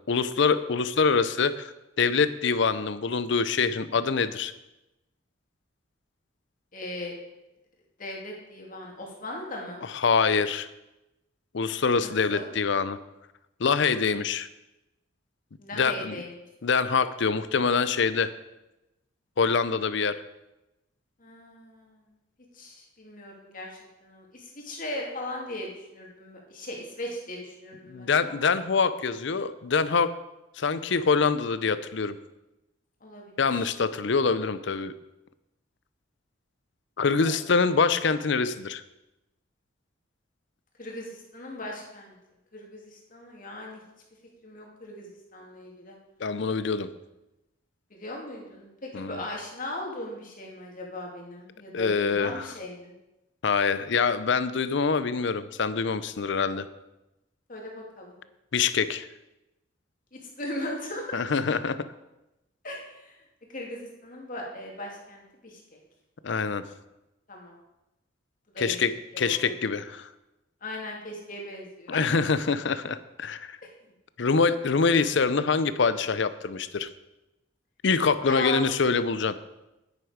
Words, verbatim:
Uluslar Uluslararası Devlet Divanı'nın bulunduğu şehrin adı nedir? Eee, devlet divanı Osmanlı'da mı? Hayır. Uluslararası Devlet Bilmiyorum. Divanı. Lahey'deymiş. Den, Lahey'deymiş. Den Haag diyor. Muhtemelen şeyde. Hollanda'da bir yer. Ha, hiç bilmiyorum gerçekten onu. İsviçre falan diye düşünürdüm ben. Şey İsveç diye düşünürdüm ben. Den, Den Haag yazıyor. Den Haag sanki Hollanda'da diye hatırlıyorum. Olabilir. Yanlış da hatırlıyor olabilirim tabii. Kırgızistan'ın başkenti neresidir? Kırgızistan'ın başkenti. Kırgızistan'ı yani hiçbir fikrim yok Kırgızistan'la ilgili. Ben bunu biliyordum. Biliyor muydun? Peki bu Hmm. aşina olduğum bir şey mi acaba benim? Ya da Ee, duyulan bir şey mi? hayır. Ya ben duydum ama bilmiyorum. Sen duymamışsındır herhalde. Söyle bakalım. Bişkek. Hiç duymadım. Kırgızistan'ın ba- e, başkenti Bişkek. Aynen. Tamam. Bu da yeni Keşkek, bilgi oldu. keşkek gibi. Aynen keşkeye benziyor. Ruma- Rumeli Hisarı'nı hangi padişah yaptırmıştır? İlk aklına geleni Aa, söyle bulacaksın.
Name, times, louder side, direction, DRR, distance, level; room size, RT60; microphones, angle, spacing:
voice 1, 0.1-1.7 2.0-4.5 9.9-10.7 11.5-13.0 13.6-14.5 15.7-16.2 16.6-18.3 19.4-20.2 27.9-30.1 30.6-32.1 33.4-34.9 37.0-38.8 46.2-46.9 48.9-49.2 51.7-52.4 53.4-56.7 58.5-59.1 61.1-61.8 66.2-66.6 68.6-70.1 71.9-73.6 74.2-76.9 77.8-79.4, left 5 dB, 65° left, 14 dB, 0.6 m, -25 dB
voice 2, 6.7-7.1 8.0-9.8 11.9-12.5 15.6-16.3 21.2-22.0 22.5-28.4 33.0-33.7 37.2-37.3 40.8-42.2 42.5-43.8 44.4-46.0 47.9-52.9 57.5-58.1 60.1-61.2 62.6-63.1 63.5-65.8 67.3-67.5 68.5-68.8 69.1-69.4 70.6-72.1 78.2-78.7, left 1 dB, 45° left, -1 dB, 2.5 m, -38 dB
9.7 x 9.4 x 5.0 m, 0.96 s
head